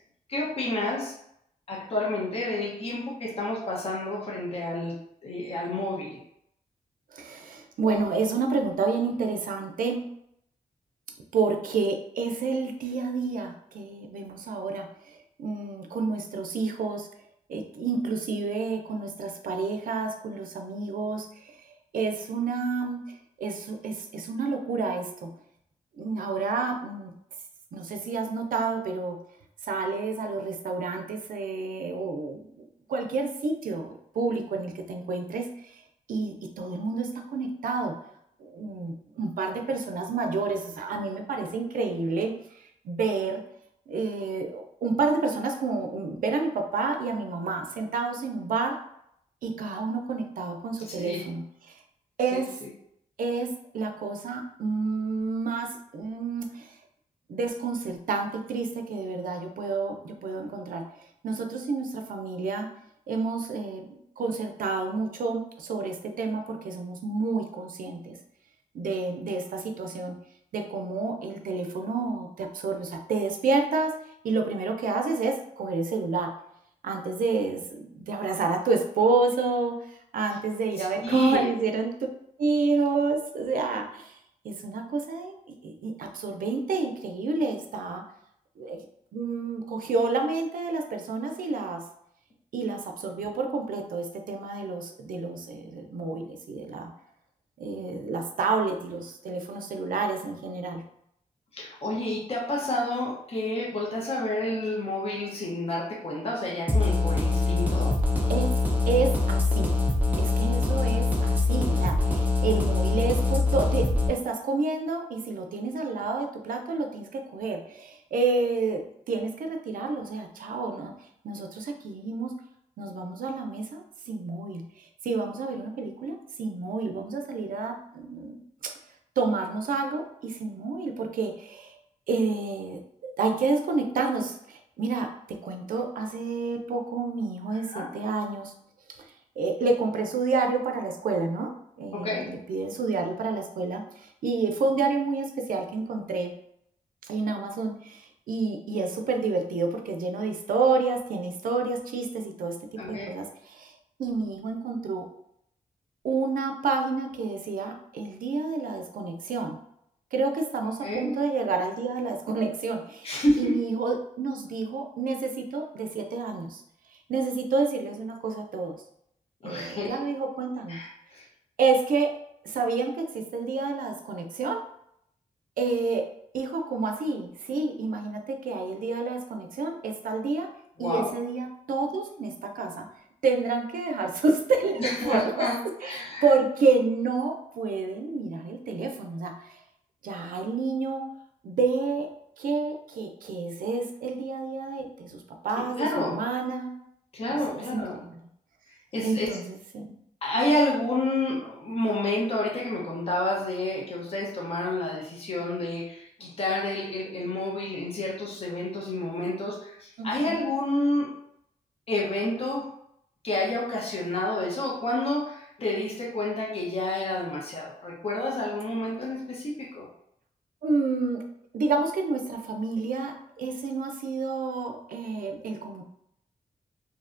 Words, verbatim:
¿Qué opinas actualmente del tiempo que estamos pasando frente al, eh, al móvil? Bueno, es una pregunta bien interesante porque es el día a día que vemos ahora mm, con nuestros hijos, eh, inclusive con nuestras parejas, con los amigos. Es una, es, es, es una locura esto. Mm, Ahora, mm, no sé si has notado, pero sales a los restaurantes eh, o cualquier sitio público en el que te encuentres y, y todo el mundo está conectado. Un, un par de personas mayores, o sea, a mí me parece increíble ver eh, un par de personas como ver a mi papá y a mi mamá sentados en un bar y cada uno conectado con su Sí, teléfono. sí, sí, Es, sí. es la cosa más mm, desconcertante y triste que de verdad yo puedo, yo puedo encontrar. Nosotros y nuestra familia hemos eh, concertado mucho sobre este tema porque somos muy conscientes de, de esta situación, de cómo el teléfono te absorbe, o sea, te despiertas y lo primero que haces es coger el celular antes de, de abrazar a tu esposo, antes de ir a ver cómo Sí, amanecieron tus hijos, o sea, es una cosa i- i- absorbente, increíble, está, eh, mm, cogió la mente de las personas y las, y las absorbió por completo este tema de los, de los eh, móviles y de la, eh, las tablets y los teléfonos celulares en general. Oye, ¿y te ha pasado que volteas a ver el móvil sin darte cuenta? O sea, ya como por instinto. Es, es así, es que eso es así, o sea, el móvil es por to- te- estás comiendo y si lo tienes al lado de tu plato lo tienes que coger. Eh, tienes que retirarlo, o sea, chao, ¿no? Nosotros aquí dijimos, nos vamos a la mesa sin móvil, si vamos a ver una película sin móvil, vamos a salir a mm, tomarnos algo y sin móvil, porque eh, hay que desconectarnos. Mira, te cuento, hace poco mi hijo de siete Ajá. años, eh, le compré su diario para la escuela, ¿no? Ok. Eh, le pide su diario para la escuela y fue un diario muy especial que encontré en Amazon y, y es súper divertido porque es lleno de historias, tiene historias, chistes y todo este tipo de Ok. cosas. Y mi hijo encontró una página que decía el día de la desconexión. Creo que estamos a punto de Ok. llegar al día de la desconexión. Y mi hijo nos dijo, necesito, de siete años, necesito decirles una cosa a todos. Eh, hola, mi hijo, cuéntame. Es que sabían que existe el día de la desconexión. Eh, hijo, ¿cómo así? Sí, imagínate que hay el día de la desconexión, está el día y ese Wow. día todos en esta casa tendrán que dejar sus teléfonos porque no pueden mirar el teléfono. O sea, ya el niño ve que, que, que ese es el día a día de, de sus Sí, papás, de su claro, hermana. Es, claro, es claro. increíble. Es, es, Entonces, sí. ¿Hay algún momento, ahorita que me contabas de que ustedes tomaron la decisión de quitar el, el- el móvil en ciertos eventos y momentos? ¿Hay Ujú. algún evento que haya ocasionado eso? ¿O cuándo te diste cuenta que ya era demasiado? ¿Recuerdas algún momento en específico? Mm, digamos que en nuestra familia ese no ha sido eh, el común.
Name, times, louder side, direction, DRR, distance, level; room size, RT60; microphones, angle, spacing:
voice 1, 0.3-1.1 1.7-4.9 5.2-6.2 51.0-51.2 52.3-52.7 80.8-81.5 101.5-107.9 137.6-137.9 141.9-142.3 152.8-153.1 160.8-161.1 163.0-163.4 169.4-170.0 170.7-171.2 180.8-181.1 184.8-185.5 185.8-186.2 195.8-196.2 197.1-198.0 198.9-199.3 200.2-211.1 211.9-212.7 213.2-219.9, left 1 dB, 45° left, -3 dB, 0.7 m, -29 dB
voice 2, 7.1-10.0 11.3-17.1 17.5-21.6 21.9-23.0 23.4-25.3 26.0-27.1 27.7-29.2 29.6-32.6 32.9-35.8 36.1-37.9 38.4-43.4 43.9-48.8 49.4-51.8 52.2-52.5 53.2-56.7 57.3-60.8 61.2-62.7 63.1-63.9 64.2-68.2 68.7-70.2 70.5-73.9 74.2-76.3 76.8-81.9 82.4-84.2 84.4-85.4 85.6-88.0 88.6-88.8 89.1-91.8 92.5-96.9 97.6-100.8 108.3-108.5 108.9-109.7 110.2-120.9 121.2-122.3 122.8-128.7 129.2-131.8 132.1-138.5 139.0-146.3 147.1-152.6 152.9-153.7 154.0-155.1 156.0-159.6 160.1-166.6 167.1-168.8 169.4-170.8 171.6-172.1 172.4-174.6 175.6-176.0 176.3-180.5 180.8-182.9 183.2-185.5 185.8-189.6 190.0-191.1 191.4-192.1 192.4-196.7 197.3-198.2 199.0-200.0 210.0-210.4 220.6-221.2 221.5-225.8, right 4 dB, 85° right, 4 dB, 0.4 m, -29 dB
sound 1, 106.7-114.1, left 3 dB, 10° right, 0.4 m, -24 dB
2.6 x 2.1 x 2.4 m, 0.72 s
wide cardioid pair, 120°, 14 cm